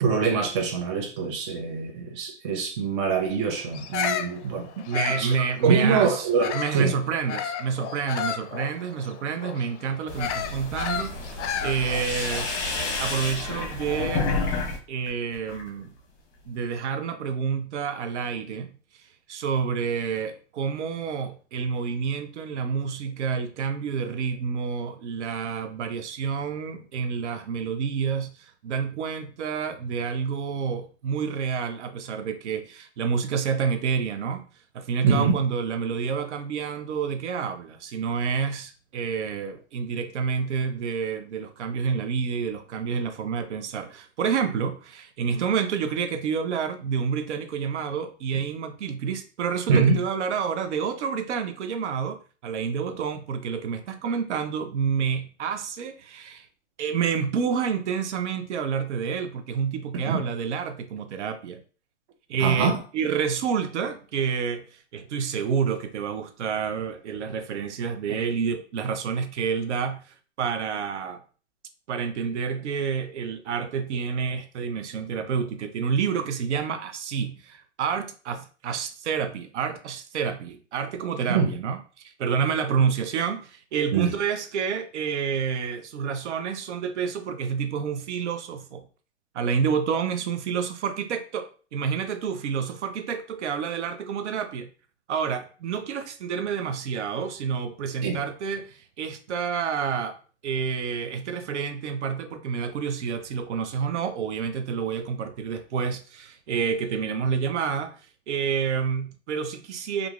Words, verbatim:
problemas personales, pues eh, es, es maravilloso. Y, bueno, Me, me, me, opino, has- me, me sí, sorprendes, me sorprendes, me sorprendes, me sorprendes, me encanta lo que me estás contando. Eh, aprovecho de, eh, de dejar una pregunta al aire sobre cómo el movimiento en la música, el cambio de ritmo, la variación en las melodías dan cuenta de algo muy real, a pesar de que la música sea tan etérea, ¿no? Al fin y al cabo, ujú, cuando la melodía va cambiando, ¿de qué habla? Si no es eh, indirectamente de, de los cambios en la vida y de los cambios en la forma de pensar. Por ejemplo, en este momento yo creía que te iba a hablar de un británico llamado Ian McGilchrist, pero resulta que te ujú. voy a hablar ahora de otro británico llamado Alain de Botton, porque lo que me estás comentando me hace eh, me empuja intensamente a hablarte de él, porque es un tipo que Ujú. habla del arte como terapia. Eh, Ajá. y resulta que estoy seguro que te va a gustar eh, las referencias de él y de las razones que él da para, para entender que el arte tiene esta dimensión terapéutica. Tiene un libro que se llama así, Art as, as Therapy, Art as Therapy, arte como terapia, Mm, ¿no? Perdóname la pronunciación. El punto mm, es que eh, sus razones son de peso porque este tipo es un filósofo. Alain de Botton es un filósofo arquitecto. Imagínate tú, filósofo arquitecto que habla del arte como terapia. Ahora, no quiero extenderme demasiado, sino sí. presentarte esta, eh, este referente en parte porque me da curiosidad si lo conoces o no. Obviamente te lo voy a compartir después eh, que terminemos la llamada. Eh, pero sí quisiera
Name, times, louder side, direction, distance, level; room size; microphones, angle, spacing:
voice 1, 0.0-4.8 5.2-5.3 5.6-6.9 35.0-35.3 49.7-50.0 59.9-60.2 62.4-62.7 81.3-81.5 83.9-84.1 98.0-98.2, right 5 dB, 25° right, 0.4 m, -24 dB
Bird vocalization bird call bird song, 3.7-6.8 7.3-12.6, left 8 dB, 75° left, 0.5 m, -32 dB
voice 2, 4.9-12.5 13.0-14.3 14.9-15.9 16.5-18.7 19.3-34.5 34.7-56.5 56.8-61.6 62.3-71.2 71.9-88.8 89.3-94.7 95.1-100.2 100.4-108.0 108.3-110.1, right 6 dB, 75° right, 0.6 m, -29 dB
sound 1, 10.1-14.8 15.1-15.7, left 3 dB, 45° left, 0.9 m, -30 dB
2.9 x 2.5 x 2.3 m
hypercardioid pair, 145°, 35 cm